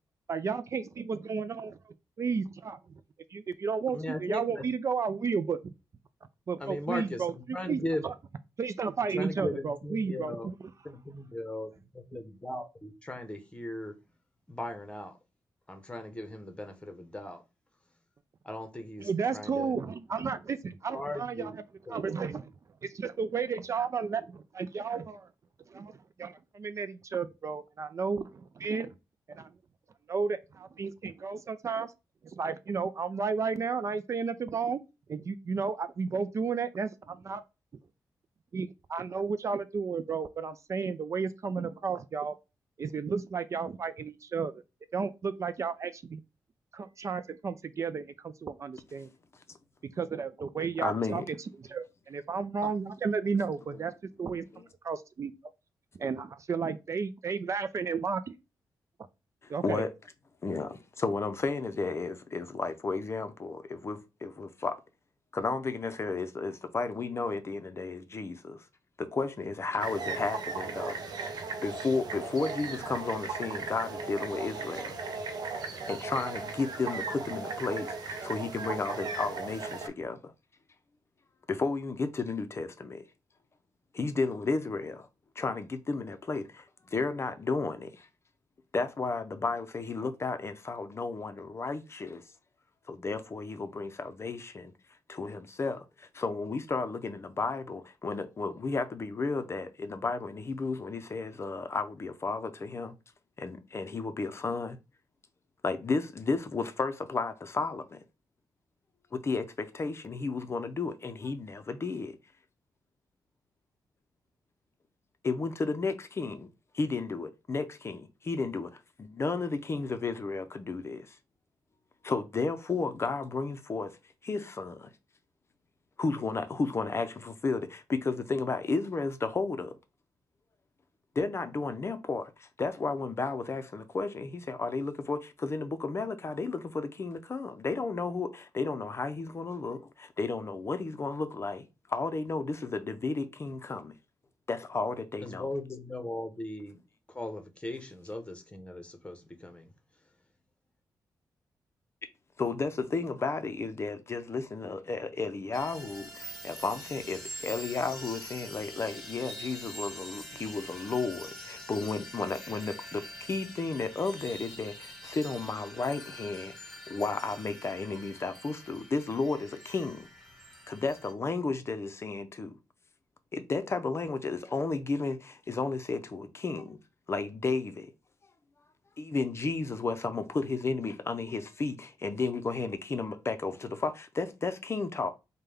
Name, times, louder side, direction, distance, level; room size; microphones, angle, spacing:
voice 1, 0.3-3.0 3.3-5.7 6.5-7.3 7.7-8.1 8.6-10.4 19.0-21.6 21.9-22.5 22.8-25.3 25.7-28.9 29.3-29.5 30.1-31.9 32.2-34.8 35.1-37.4 38.5-42.4 42.8-44.5 44.9-46.2 46.7-49.1 49.8-53.9 54.2-54.5 54.8-55.3 56.0-58.2 59.5-59.8, right 5 dB, 40° right, 0.3 m, -33 dB
voice 2, 3.9-4.6 6.6-8.0 9.1-10.5 10.8-11.7 12.1-13.9 14.5-15.2 15.7-17.4 18.4-19.7 20.9-21.5 21.9-22.0 145.2-146.8 147.1-149.7, left 1 dB, 15° left, 0.8 m, -38 dB
voice 3, 50.8-51.3 52.6-52.7 53.7-53.8 54.5-54.6 59.4-59.9 60.4-64.8 65.3-68.6 69.0-71.0 71.6-74.9 75.9-80.2 81.5-83.0 83.9-85.1 85.4-88.1 88.7-92.2 92.9-94.7 95.1-102.9 103.4-104.8 105.6-108.0 109.1-112.2 115.2-116.5 116.7-121.2 122.0-124.0 124.2-124.9 126.0-129.8 131.2-143.9 144.5-145.5 152.4-166.5 166.9-170.1 170.7-172.5 173.3-176.8 177.1-177.9 179.0-185.1, left 4 dB, 35° left, 0.5 m, -33 dB
sound 1, 69.8-79.9, right 4 dB, 65° right, 0.7 m, -37 dB
sound 2, 155.5-171.1, equal, ahead, 1.6 m, -45 dB
5.1 x 2.2 x 3.4 m
cardioid pair, 95°, 7 cm